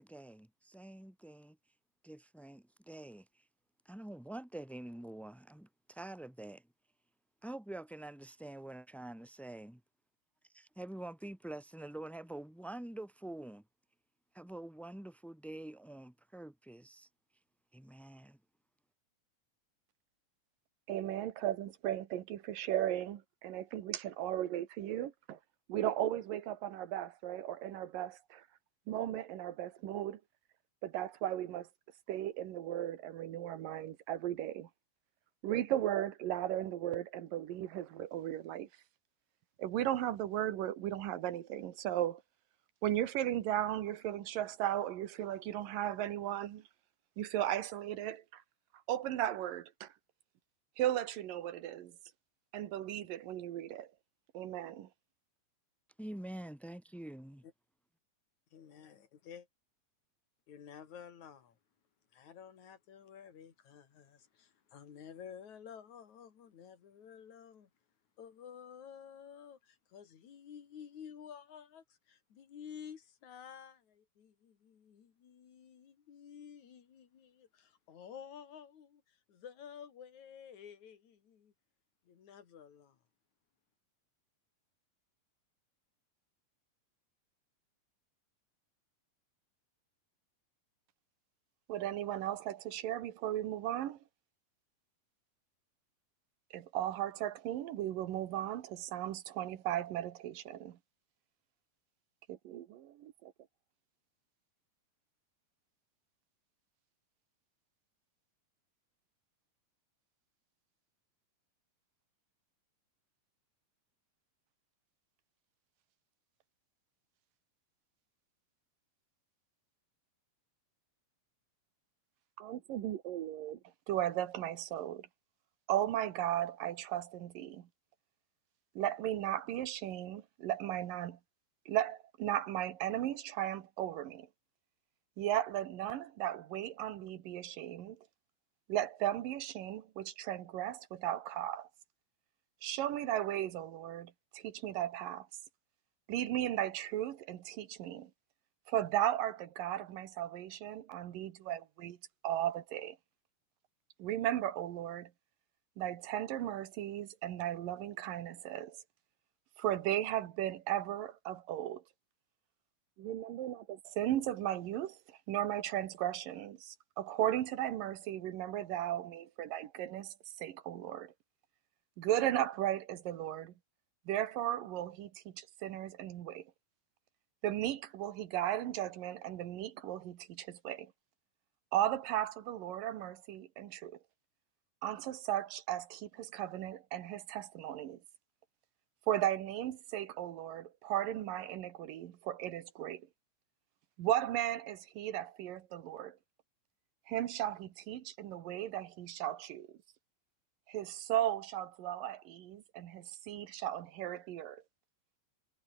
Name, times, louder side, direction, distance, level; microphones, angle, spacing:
voice 1, 0.0-1.6 2.0-3.4 3.8-6.6 7.4-9.8 10.5-13.6 14.3-17.1 17.7-18.4 56.0-57.4, right 1 dB, ahead, 1.0 m, -46 dB
voice 2, 20.9-25.4 25.7-28.4 28.9-30.2 30.8-31.7 32.1-34.7 35.4-38.7 39.6-42.2 42.8-46.6 47.2-48.4 48.9-49.9 50.8-52.0 52.5-53.8 54.4-54.9 91.7-94.0 96.5-100.8 102.3-103.3 122.4-123.6 123.9-125.1 125.7-127.7 128.8-131.2 131.7-134.3 135.2-138.0 138.7-141.7 142.6-145.3 146.1-148.1 148.7-152.0 152.2-153.0 154.0-155.1 155.8-158.8 159.6-161.8 163.0-171.1 172.0-173.5 174.1-176.4 177.4-180.9 181.7-184.0 184.8-188.0 189.1-193.0 194.0-196.2 197.1-199.7 200.7-204.6, right 12 dB, 90° right, 3.1 m, -36 dB
voice 3, 58.5-59.5 60.5-61.6 62.1-67.7 68.2-81.5 82.1-83.0, left 8 dB, 60° left, 3.8 m, -52 dB
omnidirectional pair, 3.8 m